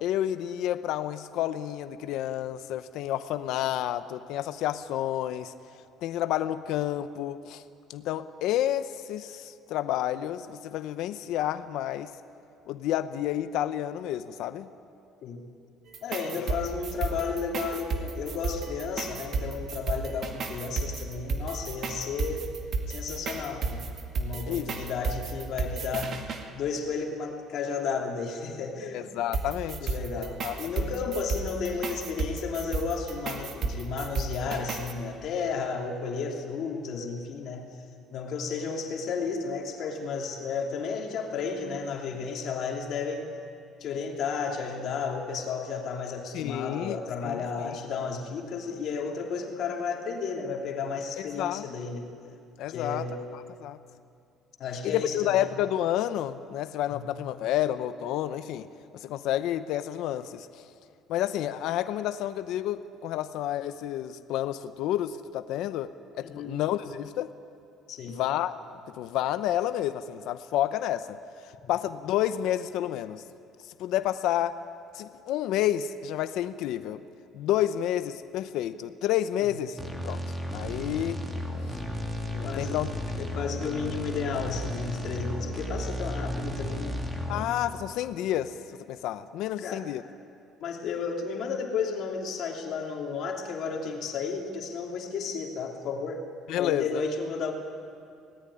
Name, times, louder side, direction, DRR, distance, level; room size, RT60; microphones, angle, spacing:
voice 1, 0.0-5.5 6.0-7.6 7.9-12.1 12.7-14.7 16.4-16.6 24.4-24.7 28.9-30.9 46.3-47.8 51.2-51.7 52.6-53.1 53.6-53.8 54.8-58.7 58.9-60.6 61.1-67.3 68.2-68.6 69.0-71.2 71.4-73.2 73.8-74.6 74.9-77.0 77.3-79.8 80.0-80.2 80.5-81.2 82.3-82.9 87.3-88.5 88.9-90.0 93.8-93.9 96.5-97.0, left 12 dB, 65° left, 11 dB, 0.7 m, -30 dB
sound 1, 15.9-26.4 29.3-34.9, right 4 dB, 35° right, 2.0 m, -33 dB
voice 2, 16.0-22.5 22.9-26.1 26.5-29.1 29.8-37.8 38.1-43.3 43.8-52.1 52.7-53.2 54.6-55.5 56.9-57.1 66.2-66.5 67.9-68.2 79.5-79.6 82.4-82.8 83.2-87.0 89.6-89.9 90.6-96.2 96.6-97.5, left 5 dB, 45° left, 1 dB, 2.9 m, -33 dB
sound 2, 79.8-87.5, equal, 10° right, 2.5 m, -33 dB
26.0 x 18.5 x 10.0 m, 2.5 s
cardioid pair, 180°, 0 cm